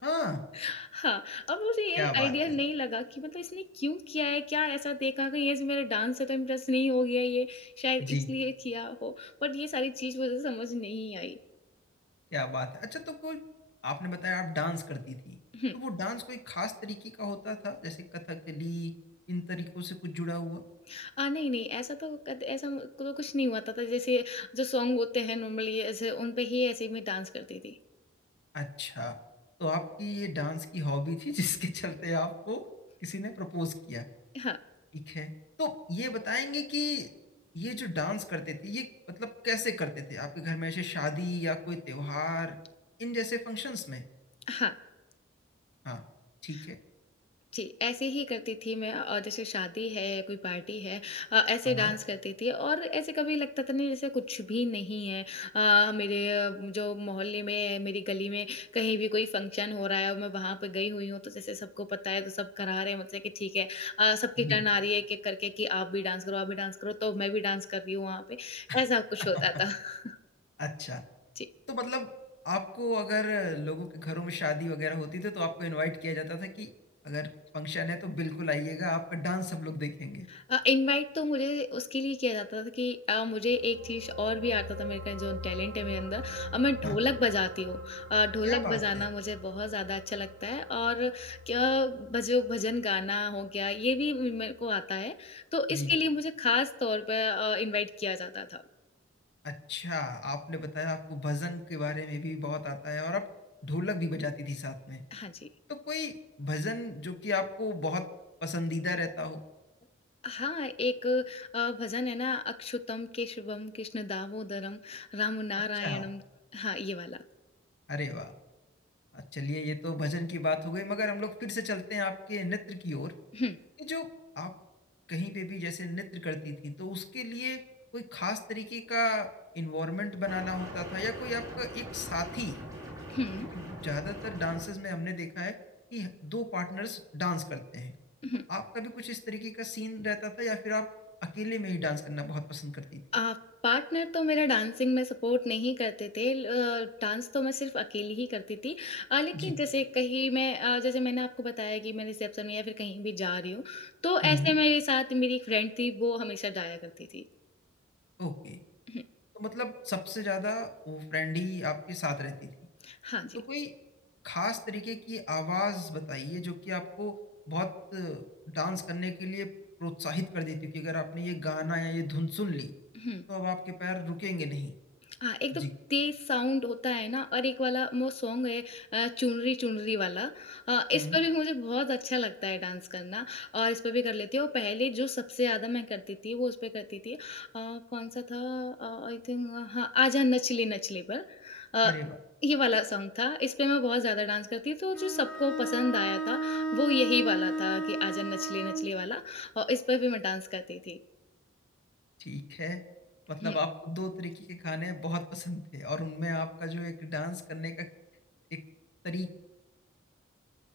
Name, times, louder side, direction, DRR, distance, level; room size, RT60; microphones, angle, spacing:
voice 1, 0.0-0.4 1.9-2.6 8.0-8.3 12.3-13.4 13.8-15.4 15.7-18.9 19.3-20.6 28.5-29.1 29.6-32.7 33.0-34.1 35.1-35.3 35.6-37.1 37.5-42.6 43.0-44.0 45.8-46.0 46.4-46.8 51.7-51.9 64.4-64.6 68.7-68.8 70.6-71.0 71.7-72.1 72.4-76.7 77.0-80.3 86.8-87.0 88.4-89.0 95.7-95.9 99.4-103.3 103.6-105.0 105.7-108.1 108.4-109.4 115.8-116.1 117.9-118.3 119.1-123.1 123.8-124.1 124.4-124.5 125.1-127.6 127.9-129.3 129.5-132.6 133.5-135.5 135.9-137.9 138.5-140.9 141.2-143.0 149.3-149.6 154.2-154.5 158.2-158.6 159.3-162.5 163.3-163.7 164.2-167.2 167.5-168.2 168.5-169.5 169.8-172.7 173.3-174.7 175.5-175.7 180.9-181.2 191.8-192.1 202.2-202.8 203.3-207.9 208.5-208.6 209.0-209.3, left 2 dB, 55° left, 6 dB, 1.5 m, -34 dB
voice 2, 0.5-11.4 15.5-15.8 20.9-27.7 34.3-34.6 44.5-44.7 46.5-46.6 47.5-70.2 71.4-71.5 80.3-98.6 105.1-105.5 110.2-116.2 116.5-117.2 123.3-123.6 133.1-133.5 138.2-138.4 143.1-143.4 143.6-157.2 158.9-159.0 162.8-163.4 173.0-173.2 175.2-175.6 175.9-191.9 192.4-201.0 203.4-203.6, left 3 dB, 30° left, 11 dB, 0.8 m, -30 dB
sound 1, 83.4-94.0 94.4-94.5, equal, 70° right, 1.4 m, -42 dB
sound 2, 130.3-134.7, right 1 dB, 20° right, 6.4 m, -42 dB
Bowed string instrument, 194.9-198.9, right 2 dB, 5° left, 2.2 m, -33 dB
30.0 x 13.5 x 3.1 m, 1.1 s
head